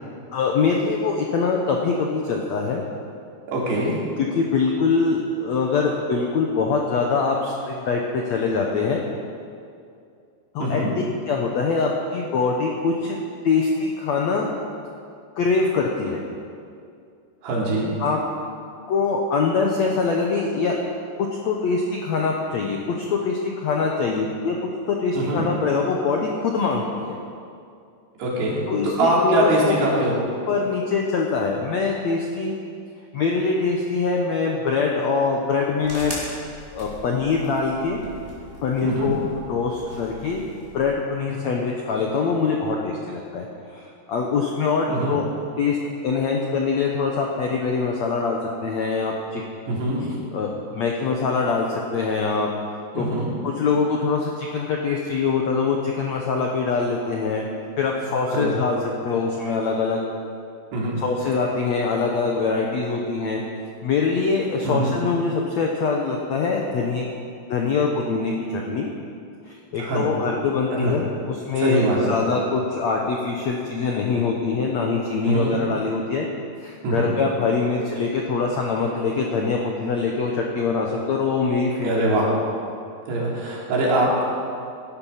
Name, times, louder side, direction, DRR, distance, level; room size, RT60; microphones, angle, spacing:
voice 1, 0.3-2.8 4.2-9.0 10.5-10.8 11.3-13.2 13.4-14.5 15.4-16.2 18.0-18.2 18.9-20.8 21.4-27.2 28.7-29.8 30.5-32.5 33.1-36.1 36.7-38.0 38.6-45.3 45.6-45.8 46.0-49.4 50.3-52.5 52.9-53.1 53.4-57.4 57.8-58.8 59.0-60.0 61.0-63.4 63.8-67.1 67.5-68.9 69.5-76.3 76.6-82.0, left 4 dB, 85° left, 0 dB, 1.5 m, -23 dB
voice 2, 3.5-3.9 10.6-10.9 17.4-17.9 25.2-25.4 28.2-28.6 29.0-30.1 38.8-39.1 41.4-41.5 44.9-45.2 49.7-50.1 53.0-53.3 58.3-58.6 60.7-61.0 64.7-65.0 69.8-70.1 70.7-71.0 71.6-72.1 75.2-75.6 76.8-77.1 81.8-82.3 83.1-84.2, right 1 dB, 90° right, -4 dB, 5.2 m, -23 dB
sound 1, 35.8-40.9, right 1 dB, 15° right, 3.4 m, -39 dB
16.0 x 12.0 x 5.7 m, 2.4 s
omnidirectional pair, 4.7 m